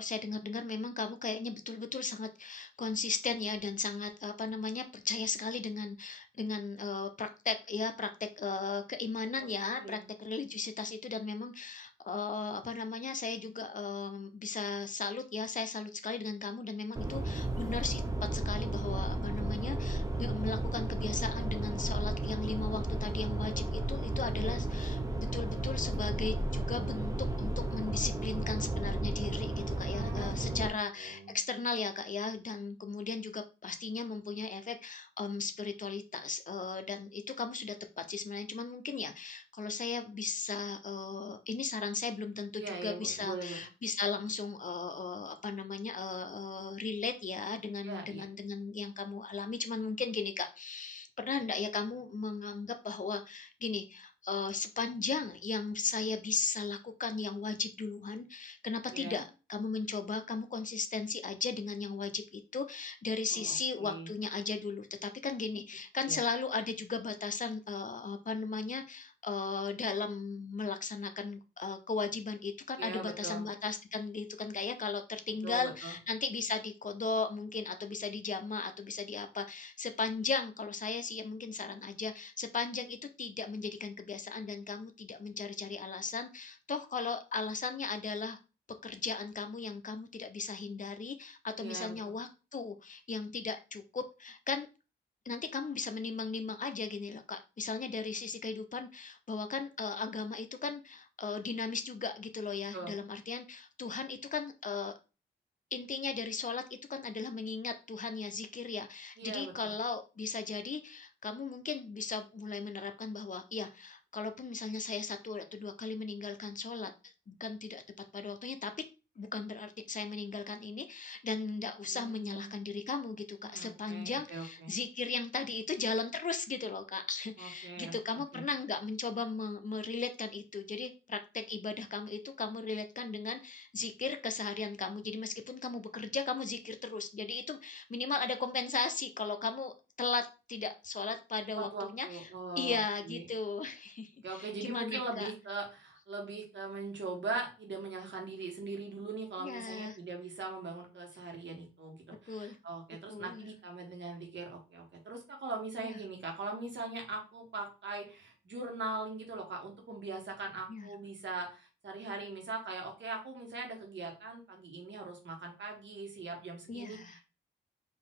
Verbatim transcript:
Saya dengar-dengar memang kamu kayaknya betul-betul sangat konsisten ya dan sangat, apa namanya, percaya sekali dengan dengan, eee, praktek ya, praktek, eee, keimanan ya, Oke. praktek religiusitas itu dan memang, eee, apa namanya, saya juga, mmm, bisa salut ya, saya salut sekali dengan kamu dan memang itu benar sih, tepat sekali bahwa, apa namanya, eee, melakukan kebiasaan dengan sholat yang lima waktu tadi yang wajib itu, itu adalah betul-betul sebagai juga bentuk untuk mendisiplinkan sebenarnya diri gitu, Kak, ya, eee, secara eksternal ya, Kak, ya, dan kemudian juga pastinya mempunyai efek, mmm, spiritualitas, eee, dan itu kamu sudah tepat sih sebenarnya. Cuman mungkin ya, kalau saya bisa, eee, ini saran saya belum tentu Iya juga iya, bo bisa boleh. bisa langsung, eee eee, apa namanya, eee eee, relate ya dengan Iya iya. dengan dengan yang kamu alami. Cuman mungkin gini, Kak, pernah ndak ya kamu menganggap bahwa gini, eee, sepanjang yang saya bisa lakukan yang wajib duluan, kenapa tidak Iya. kamu mencoba, kamu konsistensi aja dengan yang wajib itu dari Oh, sisi oke. waktunya aja dulu. Tetapi kan gini, kan Iya. selalu ada juga batasan, eee, apa namanya, eee, dalam melaksanakan, eee, kewajiban itu kan ada Iya, betul. batasan-batasan kan gitu kan, Kak, ya. Kalau Betul tertinggal betul. nanti bisa diqodho mungkin atau bisa dijamak atau bisa di apa. Sepanjang kalau saya sih ya mungkin saran aja, sepanjang itu tidak menjadikan kebiasaan dan kamu tidak mencari-cari alasan, toh kalau alasannya adalah pekerjaan kamu yang kamu tidak bisa hindari atau Iya, misalnya betul. waktu yang tidak cukup, kan nanti kamu bisa menimbang-nimbang aja gini loh, Kak. Misalnya dari sisi kehidupan bahwa kan, eee, agama itu kan, eee, dinamis juga gitu loh ya, Betul. dalam artian Tuhan itu kan, eee, intinya dari sholat itu kan adalah mengingat Tuhan ya, dzikir ya. Iya, Jadi betul. kalau bisa jadi kamu mungkin bisa mulai menerapkan bahwa, iya, kalaupun misalnya saya satu atau dua kali meninggalkan sholat, kan tidak tepat pada waktunya, tapi bukan berarti saya meninggalkan ini dan ndak usah Mmm. menyalahkan diri kamu gitu, Kak, Oke sepanjang oke oke. dzikir yang tadi itu jalan terus gitu loh, Kak. Oke Gitu, kamu oke. pernah nggak mencoba me me-relate-kan itu? Jadi praktek ibadah kamu itu kamu relate-kan dengan dzikir keseharian kamu. Jadi meskipun kamu bekerja, kamu dzikir terus. Jadi itu minimal ada kompensasi kalau kamu telat tidak sholat pada Tepat waktunya waktu, iya, oke. gitu. Oke oke, jadi Gimana, mungkin lebih Kak? ke lebih ke mencoba tidak menyalahkan diri sendiri dulu nih kalau misalnya Iya. tidak bisa membangun keseharian itu, gitu. Betul Oke, terus betul, nanti iya. ditambah dengan dzikir, oke oke. Terus, Kak, kalau misalnya Iya. gini, Kak, kalau misalnya aku pakai journaling gitu loh, Kak, untuk membiasakan aku Iya. bisa sehari-hari, misal kayak, oke, aku misalnya ada kegiatan pagi ini harus makan pagi, siap jam Iya. segini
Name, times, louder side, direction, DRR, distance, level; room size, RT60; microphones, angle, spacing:
voice 1, 0.0-88.4 88.8-94.7 95.2-104.9 105.7-106.6 106.9-117.8 118.1-118.7 119.2-139.7 140.0-142.3 142.6-145.3 149.4-150.0 152.3-152.6 153.1-153.5 155.8-156.0 160.7-160.9 166.7-167.2, left 4 dB, 40° left, 8 dB, 0.7 m, -37 dB
sound 1, 17.0-30.7, right 2 dB, 15° right, 0.7 m, -33 dB
voice 2, 29.7-31.3 42.5-43.6 47.8-48.2 58.9-59.2 63.3-64.1 66.0-66.2 72.8-73.5 75.4-76.0 91.5-92.2 102.7-103.0 109.2-109.8 121.9-122.5 123.4-124.7 127.4-128.5 141.5-142.8 143.1-143.3 144.2-167.2, right 3 dB, 70° right, 2 dB, 1.4 m, -41 dB
4.3 x 2.8 x 3.7 m, 0.31 s
cardioid pair, 75°, 19 cm